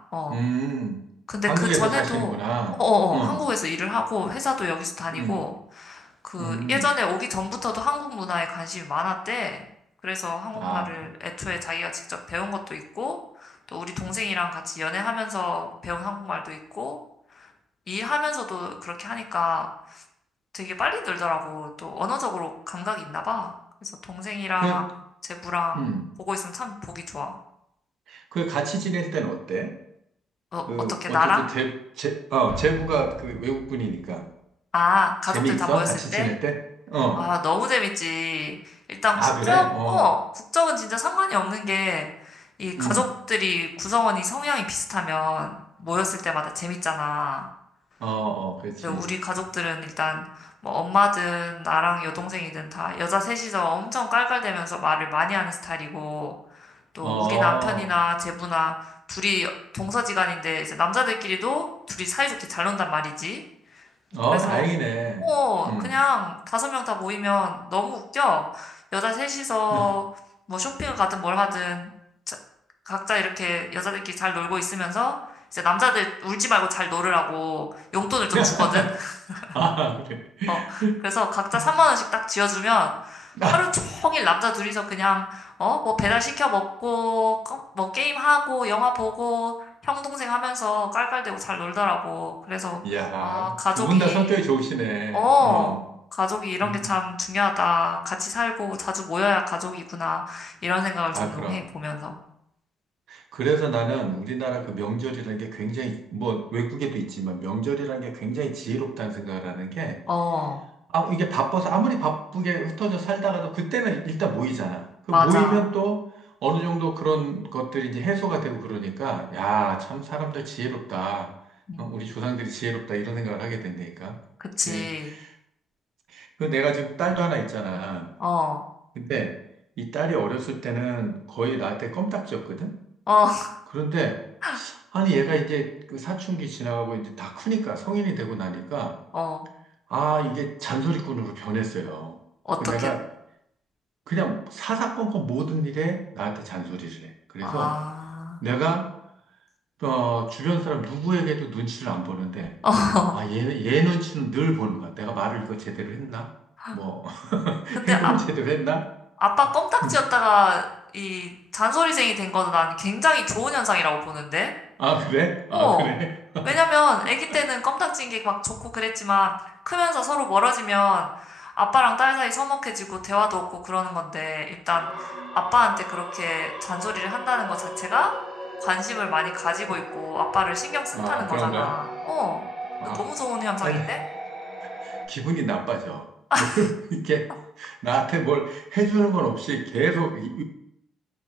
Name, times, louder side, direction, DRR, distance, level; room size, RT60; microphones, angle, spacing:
voice 1, 0.3-1.0 1.4-2.8 3.1-3.4 5.1-5.4 6.4-6.9 10.5-10.9 24.6-24.8 25.7-26.0 28.1-29.7 30.7-31.7 32.0-34.3 35.3-36.6 36.9-37.3 39.2-40.0 42.8-43.1 48.0-49.1 57.0-57.9 64.1-65.3 65.7-66.0 69.7-69.9 78.3-78.9 79.3-81.0 81.5-81.7 83.3-83.6 92.8-95.8 96.6-96.9 101.1-101.7 103.1-110.0 110.9-116.0 116.4-121.3 121.8-124.2 124.7-125.3 126.1-128.1 129.0-129.3 129.8-132.7 133.7-134.2 134.5-139.0 139.9-142.2 142.6-143.0 144.1-147.7 148.4-148.9 149.8-152.5 153.1-156.3 156.7-158.9 159.8-159.9 164.8-166.6 167.3-167.4 179.7-179.8 180.9-181.7 182.8-183.0 183.6-183.9 184.6-186.1 186.4-187.3 187.6-190.4, right 5 dB, 75° right, 6 dB, 0.5 m, -26 dB
voice 2, 1.3-2.4 2.8-5.5 5.8-9.7 10.0-17.0 17.9-20.0 20.5-23.5 23.8-24.8 25.4-26.0 26.3-27.4 30.5-30.6 31.0-31.4 34.7-35.9 36.1-36.3 37.2-40.2 40.5-45.5 45.8-47.5 48.8-63.4 64.3-64.6 65.2-70.0 70.5-71.9 72.3-72.4 72.9-75.2 75.5-79.5 80.5-80.8 81.2-83.7 84.0-92.8 93.2-94.2 95.1-95.8 96.1-102.2 110.1-110.6 115.1-115.6 121.7-122.1 124.4-125.1 128.2-128.6 133.1-133.6 134.4-134.6 139.1-139.5 142.5-142.9 147.4-148.4 152.6-153.2 156.6-156.8 157.8-158.1 159.2-160.7 160.9-164.5 165.5-165.9 166.4-169.3 169.7-178.1 178.6-182.5 182.8-184.0 186.3-186.6, left 4 dB, 45° left, 6 dB, 0.5 m, -25 dB
Explosion, 32.5-34.2, equal, 40° right, 1.0 m, -38 dB
sound 1, 174.7-185.1, right 1 dB, 5° left, 1.0 m, -36 dB
4.4 x 2.9 x 2.8 m, 0.76 s
cardioid pair, 90°, 0 cm